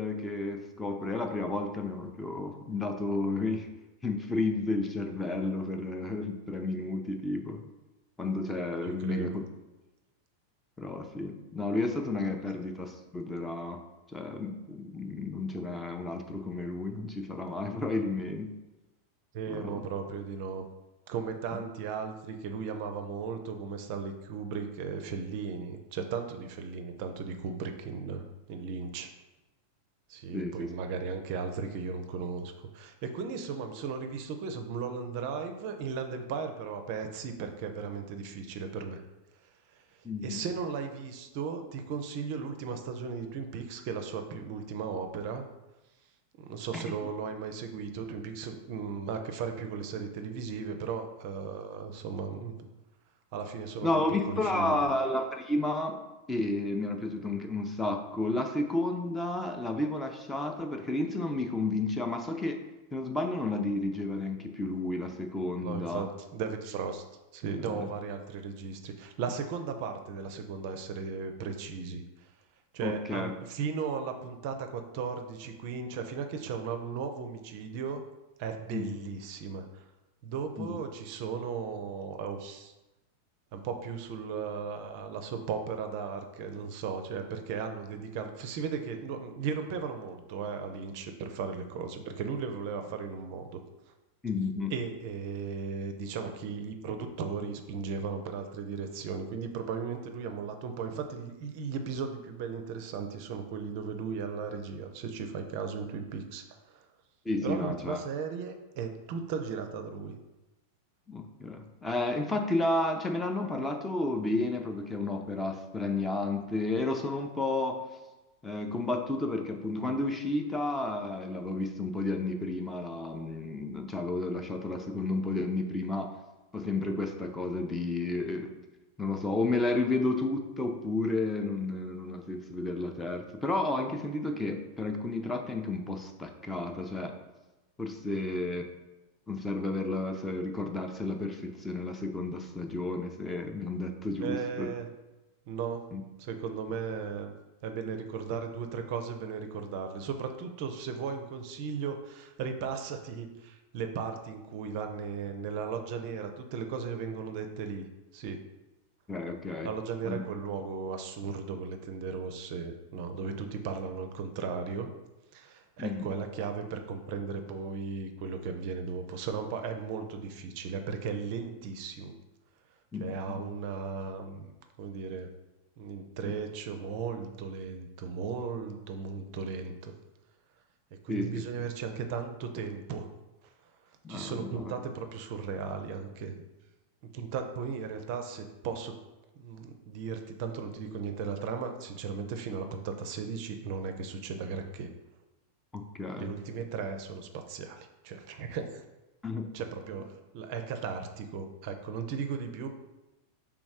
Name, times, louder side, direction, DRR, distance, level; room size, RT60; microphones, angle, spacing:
voice 1, 0.0-3.7 4.0-7.7 8.2-9.4 10.8-13.8 14.1-18.5 19.5-19.8 21.5-21.6 30.3-30.7 40.0-40.4 46.7-46.8 53.8-56.0 56.3-62.6 62.9-66.1 67.7-67.8 72.8-73.3 78.7-79.0 80.6-80.7 94.2-94.7 107.3-108.0 111.1-117.8 118.4-126.1 126.5-128.5 129.0-137.2 137.8-138.6 139.3-144.7 145.9-146.0 159.1-159.7 160.0-160.2 165.8-166.1 172.9-173.4 176.2-176.3 181.1-181.4 184.0-184.7 195.7-196.3 199.2-199.5, left 2 dB, 10° left, 4 dB, 0.5 m, -32 dB
voice 2, 8.8-9.4 19.3-20.7 21.1-29.1 30.1-39.0 39.7-45.4 46.4-52.6 53.3-54.0 54.3-54.9 65.6-67.0 67.3-72.3 72.7-78.0 78.4-79.8 80.2-82.7 83.5-93.6 94.7-106.9 107.4-110.2 138.1-138.4 144.2-144.9 145.5-145.9 146.2-147.3 147.6-157.9 158.1-158.4 159.6-164.9 165.3-172.1 173.0-174.5 174.8-175.3 175.8-179.9 181.0-183.1 184.1-186.3 187.0-189.0 189.4-194.9 196.2-198.8 199.5-202.7, right 5 dB, 45° right, 6 dB, 0.4 m, -36 dB
3.5 x 3.1 x 4.8 m, 1.0 s
figure-of-eight pair, 90°, 0 cm